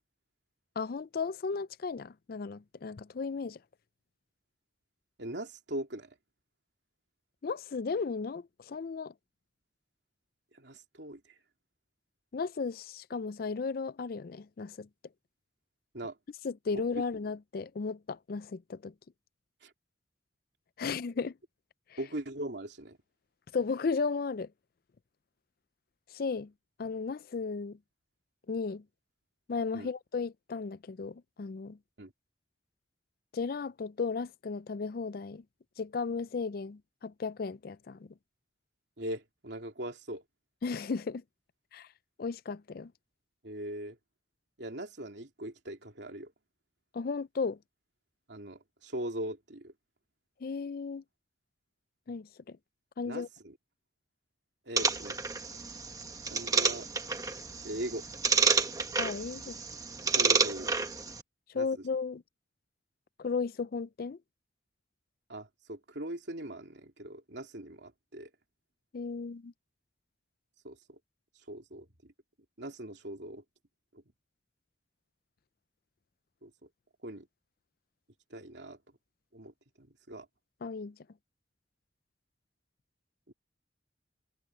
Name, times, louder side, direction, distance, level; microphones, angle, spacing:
voice 1, 0.8-3.6 7.4-9.1 12.3-14.9 16.4-18.9 20.8-21.4 21.9-22.0 23.5-24.5 26.1-26.5 26.8-27.8 28.5-28.8 29.5-31.8 33.3-35.4 35.8-38.1 40.6-41.2 41.7-41.9 42.2-42.9 46.9-47.6 50.4-51.0 52.1-52.6 53.0-53.3 59.0-59.6 61.5-62.2 63.2-64.2 68.9-69.5 80.6-81.0, left 4 dB, 50° left, 0.4 m, -35 dB
voice 2, 5.2-6.1 10.5-11.2 15.9-16.2 19.6-19.7 22.0-23.0 29.7-29.9 32.0-32.1 39.0-40.2 43.4-44.0 44.6-46.3 48.3-49.7 53.0-53.5 54.7-55.2 56.3-56.9 57.6-58.1 60.1-60.7 61.5-61.7 65.3-68.3 70.6-71.0 71.5-71.9 72.6-73.4 76.4-76.5 77.0-77.3 78.3-78.8 79.3-80.3 83.3-83.4, right 1 dB, 65° right, 3.0 m, -40 dB
sound 1, 54.8-61.2, right 4 dB, 20° right, 1.2 m, -30 dB
head